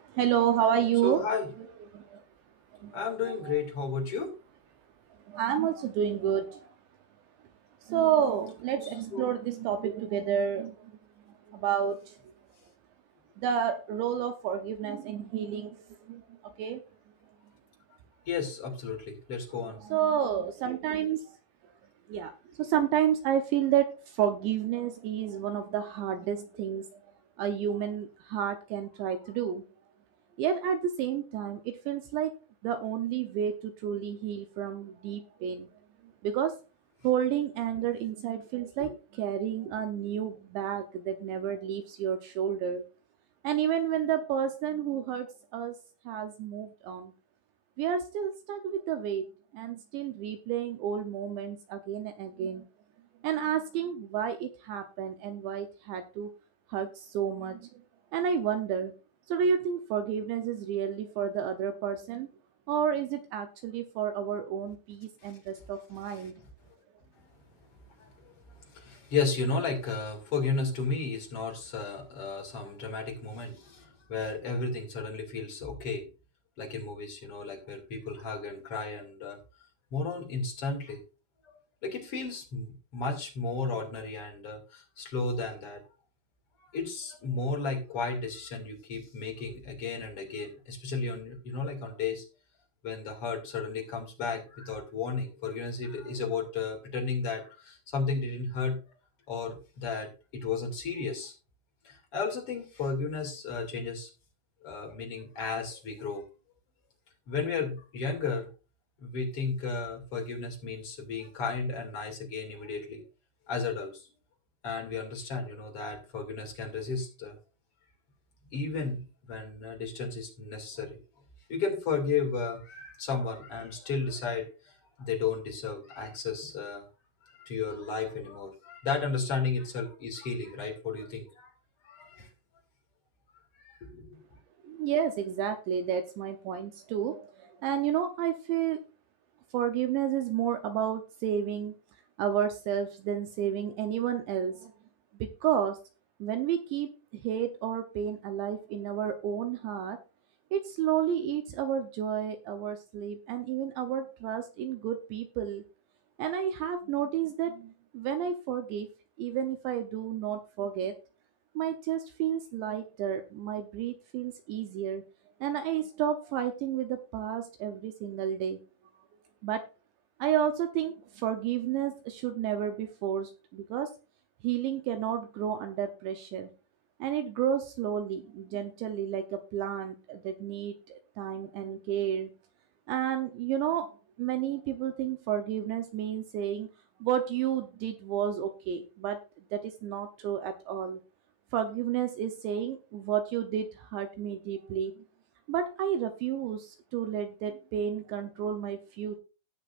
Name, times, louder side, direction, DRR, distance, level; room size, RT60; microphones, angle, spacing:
voice 1, 0.0-1.3 1.6-2.2 2.8-3.6 5.3-6.7 7.9-10.9 11.5-12.2 13.4-16.8 19.6-21.4 22.1-22.3 22.6-26.9 27.4-29.6 30.4-32.3 32.6-35.7 36.2-36.5 37.0-42.8 43.4-45.3 45.5-45.8 46.1-47.1 47.8-49.3 49.5-52.7 53.2-56.3 56.7-57.8 58.1-58.9 59.3-62.3 62.7-66.3 134.6-138.8 139.5-141.7 142.2-144.7 145.2-145.8 146.2-150.0 150.5-155.6 156.2-158.9 159.2-161.0 161.6-165.0 165.4-168.6 169.4-169.6 170.2-173.9 174.4-176.5 177.0-182.3 182.9-183.9 184.2-186.7 187.0-189.2 189.5-191.0 191.5-194.9 195.5-199.2, right 9 dB, 75° right, 7 dB, 2.8 m, -31 dB
voice 2, 1.0-1.5 2.9-4.3 8.8-9.3 18.3-19.8 38.8-38.9 65.2-65.3 65.9-66.3 68.0-68.3 68.7-76.0 76.6-79.4 79.9-81.0 81.8-85.8 86.7-92.2 92.8-98.8 99.3-101.3 101.8-104.1 104.6-106.2 107.3-108.5 109.0-113.0 113.5-114.0 114.6-117.4 118.5-121.0 121.5-126.8 127.4-131.5 131.8-132.3 133.6-134.2, left 4 dB, 40° left, 2 dB, 2.2 m, -33 dB
17.5 x 6.6 x 2.5 m, 0.33 s
omnidirectional pair, 5.8 m